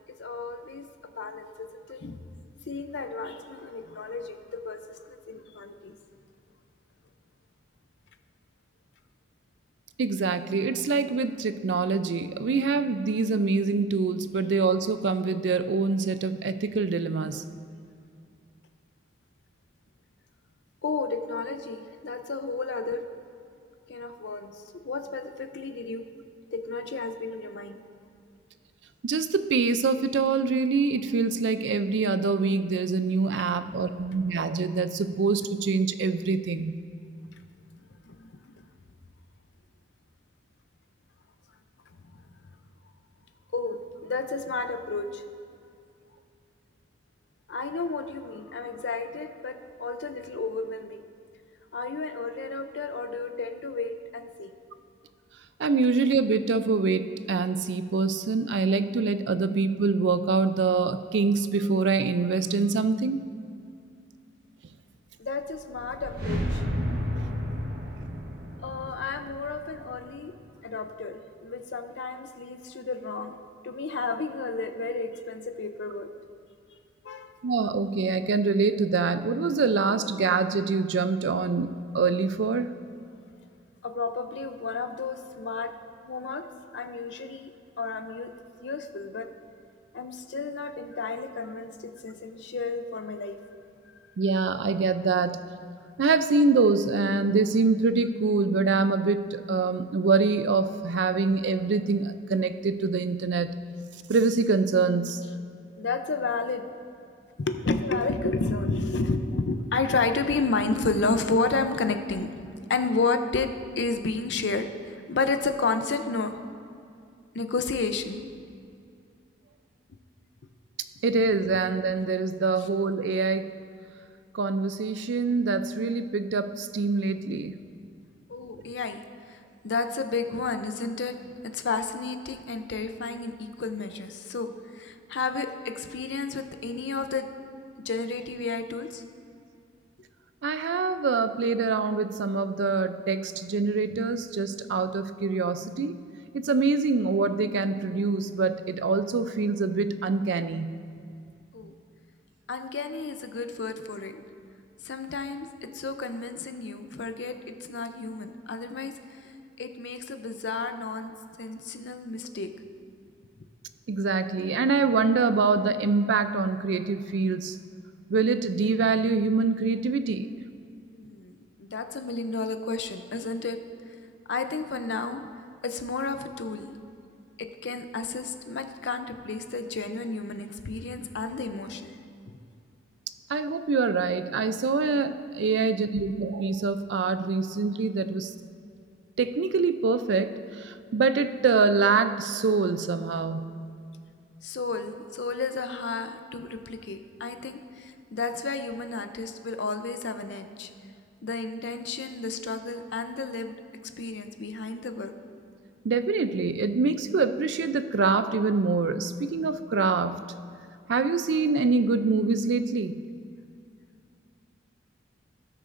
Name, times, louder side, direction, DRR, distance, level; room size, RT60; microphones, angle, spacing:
voice 1, 0.2-0.9 1.1-2.2 2.7-5.9 20.8-23.0 23.9-26.0 26.5-27.8 38.0-38.3 38.6-38.7 43.5-45.2 47.5-51.0 51.7-54.5 65.2-66.6 68.6-70.3 70.6-73.3 73.6-76.1 77.0-77.3 83.8-85.7 86.0-86.4 86.7-87.5 87.8-88.3 88.6-89.3 89.9-93.4 105.8-106.7 107.4-113.5 113.8-116.4 117.3-118.2 122.6-122.7 128.3-129.0 129.3-129.4 129.6-131.2 131.4-137.2 137.8-139.0 151.5-151.7 152.5-154.2 154.8-157.3 157.7-159.3 159.6-161.1 161.4-162.5 170.9-173.6 174.3-175.2 175.6-176.8 177.4-182.0 194.4-200.7 201.2-203.6 204.0-205.1, left 4 dB, 70° left, 8 dB, 0.6 m, -31 dB
voice 2, 10.0-17.4 29.0-36.8 55.6-63.2 67.2-67.3 77.4-82.7 94.2-95.4 96.0-103.5 104.1-105.2 121.0-123.5 124.3-127.5 140.4-145.9 146.3-150.8 163.9-167.6 168.1-170.3 183.3-188.3 189.2-190.3 190.6-193.5 205.8-210.2 210.9-213.0, right 4 dB, 75° right, 12 dB, 0.4 m, -25 dB
sound 1, 65.4-70.6, equal, 55° right, 1.3 m, -33 dB
17.0 x 6.5 x 2.5 m, 2.4 s
head